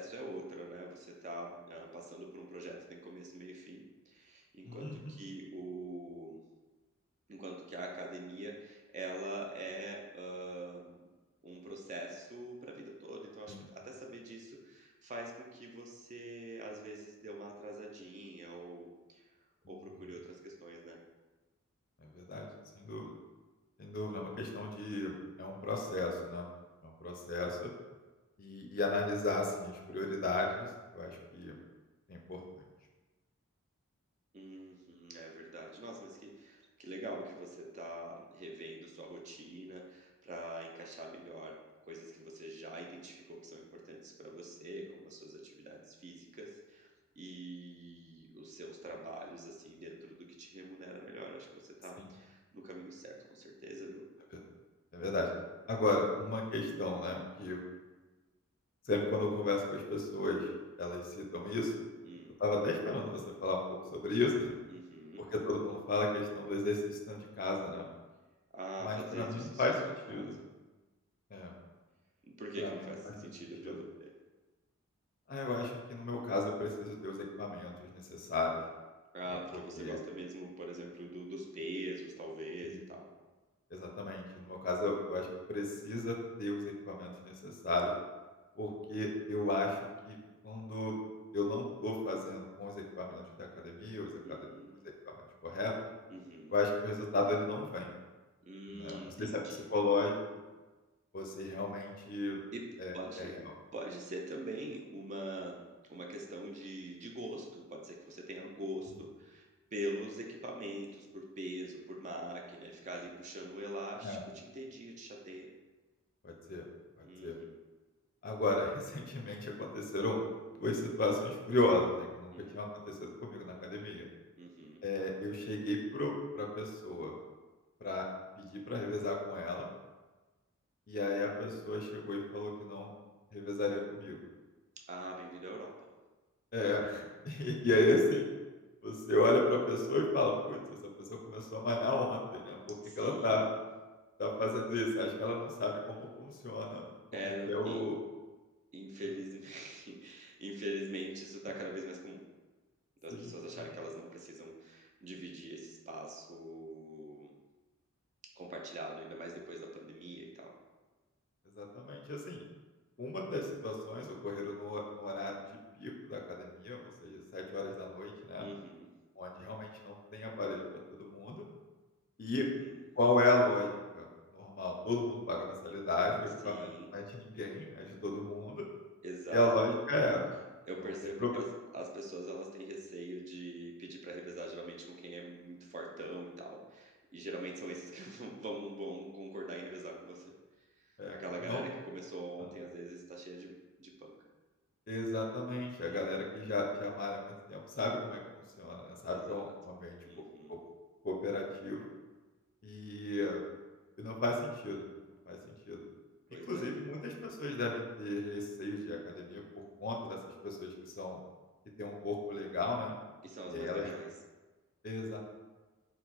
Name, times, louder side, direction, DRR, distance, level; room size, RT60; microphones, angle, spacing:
voice 1, 0.0-6.4 7.3-11.0 11.4-19.2 19.7-21.0 34.3-41.6 41.8-46.9 47.2-54.1 62.0-62.4 64.7-65.3 68.5-70.4 72.2-74.1 79.1-83.1 85.2-85.3 94.2-94.9 96.1-96.6 98.4-99.7 102.5-102.7 102.9-103.4 103.7-115.5 117.0-117.6 122.3-122.6 124.4-124.8 134.9-135.7 142.8-143.5 147.1-147.8 148.7-152.2 153.0-157.4 158.4-160.6 168.4-168.9 172.4-172.8 176.4-176.9 179.0-179.8 180.7-190.3 190.8-194.2 195.8-196.2 199.1-199.5 200.0-200.6 206.3-206.7 213.2-214.1, right 1 dB, 35° right, 1 dB, 0.4 m, -44 dB
voice 2, 4.7-5.1 13.5-13.6 19.7-19.9 22.0-22.5 22.7-23.1 23.8-26.5 26.8-27.7 28.4-31.6 32.1-32.4 52.0-52.1 54.9-55.3 55.7-57.6 58.9-60.5 60.8-61.8 62.4-64.5 65.2-67.9 68.8-69.7 70.1-70.4 71.3-71.5 72.6-72.7 73.2-73.3 73.6-73.8 75.3-78.6 79.8-80.0 82.6-82.8 83.7-87.9 88.6-89.8 90.0-90.2 90.4-91.0 91.3-94.5 95.1-95.2 95.4-95.7 96.5-97.9 98.7-99.4 99.7-100.2 101.1-102.4 102.8-103.3 114.0-114.2 116.2-116.6 117.2-117.4 118.2-120.2 120.5-124.1 124.8-127.1 127.8-128.1 128.4-129.7 130.9-132.9 133.3-134.2 136.5-138.3 138.8-140.8 141.1-143.5 144.2-146.9 147.2-148.0 153.1-153.6 161.5-162.4 163.0-165.4 165.8-168.4 169.2-170.6 170.9-171.4 172.2-172.5 173.0-178.6 179.3-180.2 181.2-181.3 191.0-191.2 191.5-191.6 192.4-192.5 194.9-200.0 200.5-200.6 201.0-201.9 202.6-203.4 204.0-204.9 205.3-205.4 205.7-205.9 206.5-209.4 209.8-210.2 210.4-211.2 211.8-212.9 213.5-213.9 214.8-215.2, left 2 dB, 40° left, 1 dB, 0.5 m, -34 dB
4.5 x 2.1 x 4.0 m, 1.2 s
head